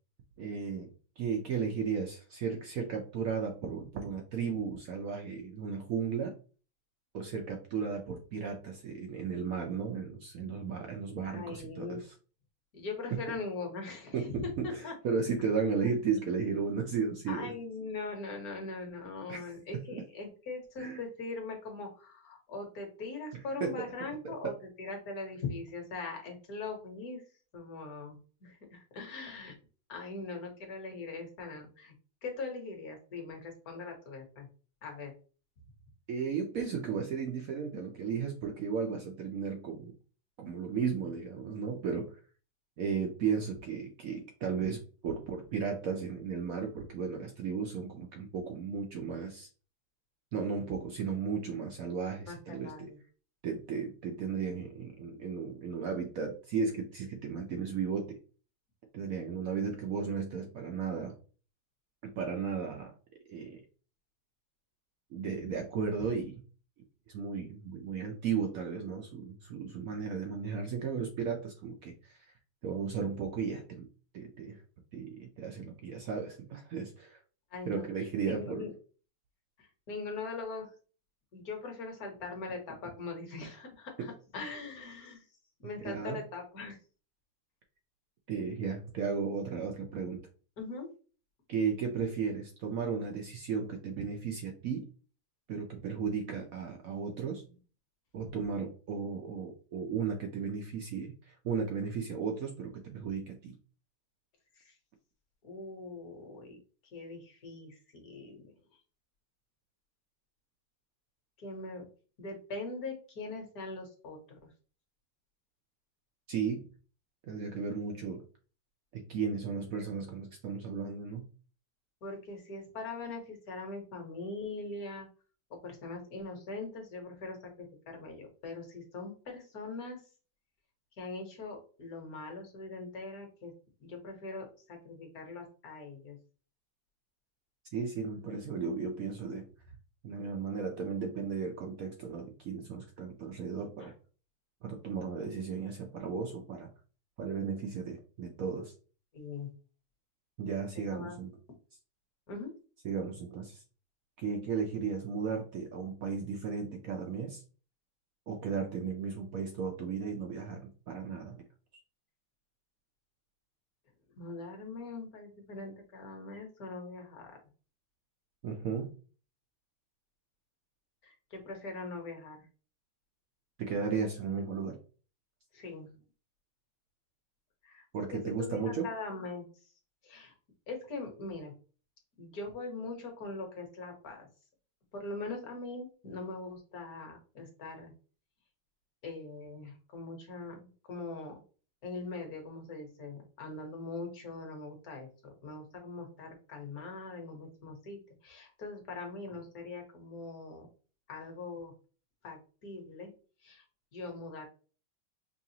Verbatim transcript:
eh, ¿qué, qué elegirías? ¿Ser, ser capturada por, por una tribu salvaje en una jungla o ser capturada por piratas en, en el mar, ¿no? En los, en los, ba- en los barcos y todo Ay, eso. yo prefiero ninguna. Pero si te dan a elegir, tienes que elegir una, sí o sí. Ay, no, no, no, no, no. Es que, es que eso es decirme como o te tiras por un barranco o te tiras del edificio. O sea, es lo mismo. Ay, no, no quiero elegir esta, no. ¿Qué tú elegirías? Dime, respóndela tú esta. A ver. Eh, yo pienso que va a ser indiferente a lo que elijas porque igual vas a terminar como, como lo mismo, digamos, ¿no? Pero eh, pienso que, que, que tal vez por, por piratas en, en el mar, porque bueno, las tribus son como que un poco mucho más, no, no un poco, sino mucho más salvajes y Más tal vez te, salvaje. te, te, te tendrían en, en- en un, en un hábitat, si es que, si es que te mantienes vivote, te tendrían en un hábitat que vos no estás para nada, para nada eh, de, de acuerdo y, y es muy, muy, muy antiguo tal vez, ¿no? Su, su, su manera de manejarse. En cambio, los piratas como que te van a usar un poco y ya te, te, te, te, te hacen lo que ya sabes. Entonces, Ay, creo que no. elegiría por... Ningún- ninguno de los dos. Yo prefiero saltarme la etapa, como dicen. Me salto la Ya, etapa. te, ya, te hago otra, otra pregunta. Ujú. ¿Qué, qué prefieres? ¿Tomar una decisión que te beneficie a ti, pero que perjudica a, a otros? ¿O tomar o, o- o una que te beneficie, una que beneficie a otros, pero que te perjudique a ti? Uy, qué difícil. Que me depende quiénes sean los otros. Sí, tendría que ver mucho de quiénes son las personas con las que estamos hablando, ¿no? Porque si es para beneficiar a mi familia o personas inocentes, yo prefiero sacrificarme yo. Pero si son personas que han hecho lo malo su vida entera, que yo prefiero sacrificarlos a ellos. Sí, sí, me parece, igual, yo, yo pienso de, de la misma manera, también depende del contexto, ¿no? De quiénes son los que están a tu alrededor para, para tomar una decisión, ya sea para vos o para, para el beneficio de, de todos. Y Ya eso sigamos, va. entonces. Ujú. Sigamos entonces. ¿Qué, qué elegirías? ¿Mudarte a un país diferente cada mes o quedarte en el mismo país toda tu vida y no viajar para nada, digamos? Mudarme a un país diferente cada mes o no viajar. Ujú. Yo prefiero no viajar. Te quedarías en el mismo lugar Sí, porque porque te si tú gusta viajas mucho. cada mes, es que, mira, yo voy mucho con lo que es la paz. Por lo menos a mí no me gusta estar eh, con mucha, como en el medio, como se dice, andando mucho, no me gusta eso. Me gusta como estar calmada en un mismo sitio. Entonces, para mí no sería como algo factible yo mudar.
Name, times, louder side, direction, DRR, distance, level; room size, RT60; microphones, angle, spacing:
voice 1, 0.4-0.9 1.2-6.3 7.1-12.0 13.1-13.2 14.1-17.5 19.3-19.4 20.8-21.0 23.3-23.9 24.4-24.5 36.1-39.9 40.4-42.2 42.8-49.5 50.3-52.9 53.4-58.2 58.9-61.2 62.0-62.9 63.3-63.6 65.1-66.4 67.1-72.2 72.6-73.9 74.1-74.6 74.9-77.2 77.6-78.7 84.0-84.1 85.8-86.2 88.3-90.2 91.5-94.9 95.5-97.4 98.1-103.5 116.3-116.7 117.3-118.2 118.9-121.3 137.7-139.5 140.0-143.9 144.6-146.7 147.2-148.7 150.4-151.3 152.8-153.6 154.2-157.4 158.3-161.4 168.4-168.9 173.6-174.8 177.9-178.9, right 6 dB, 80° right, 2 dB, 0.7 m, -35 dB
voice 2, 11.2-12.0 12.7-14.9 17.3-27.2 27.5-29.5 29.9-31.9 32.2-34.5 34.8-35.1 52.2-53.0 77.5-77.9 78.3-78.7 79.6-80.7 81.3-85.3 85.6-86.8 90.6-90.9 97.4-97.6 104.6-104.7 105.4-106.6 106.9-108.5 111.4-111.9 112.2-114.5 122.0-125.1 125.5-130.0 131.0-133.5 133.8-136.2 143.8-143.9 149.1-149.5 150.9-151.2 152.3-152.5 164.2-167.4 171.0-172.4 175.5-175.9 177.6-179.5 180.0-180.4 180.7-181.5 182.2-184.3 184.9-187.9 189.0-191.3 191.8-195.1 195.4-200.7 201.1-201.7 202.2-203.1 203.4-203.6 203.9-204.5, left 3 dB, 50° left, 3 dB, 1.5 m, -41 dB
5.6 x 2.4 x 2.8 m, 0.37 s
omnidirectional pair, 2.2 m